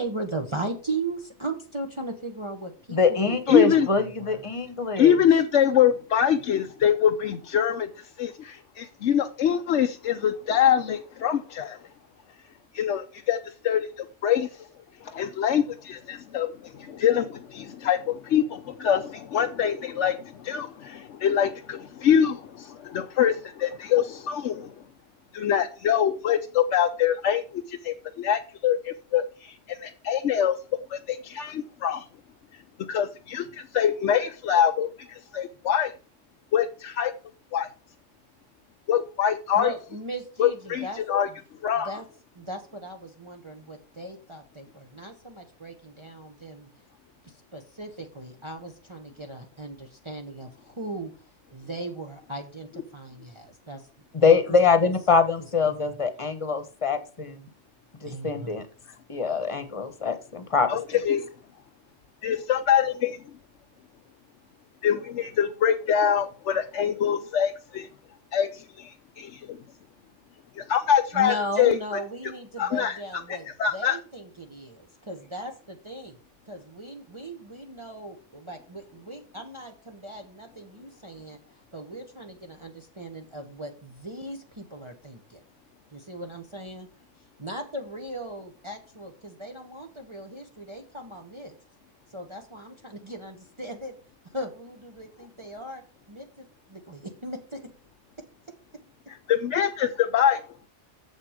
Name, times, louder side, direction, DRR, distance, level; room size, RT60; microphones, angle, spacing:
voice 1, 0.0-3.6 4.0-4.4 39.5-41.0 41.8-42.0 42.3-46.7 47.2-51.1 51.5-53.9 54.1-54.2 54.5-54.6 54.8-54.9 55.7-55.9 58.0-58.6 71.1-73.5 73.7-74.7 75.1-76.2 76.5-81.4 81.7-85.4 85.9-86.9 87.4-91.5 92.1-93.9 94.3-95.8 96.1-96.3 96.7-97.7, right 1 dB, 25° right, 2 dB, 1.1 m, -37 dB
voice 2, 2.9-5.2 54.1-57.5 58.0-58.6 59.1-60.7, left 5 dB, 30° left, 10 dB, 1.3 m, -23 dB
voice 3, 3.5-3.9 5.0-11.8 12.7-14.7 15.0-24.7 25.3-32.0 32.9-35.9 36.5-37.1 37.5-37.7 38.9-39.7 40.4-41.3 41.6-41.9 60.7-61.2 62.2-63.2 64.8-67.9 68.3-69.6 70.6-72.0 72.6-73.0 73.3-74.0 99.1-100.4, left 9 dB, 80° left, 7 dB, 1.0 m, -24 dB
8.0 x 7.5 x 5.0 m, 0.37 s
omnidirectional pair, 1.2 m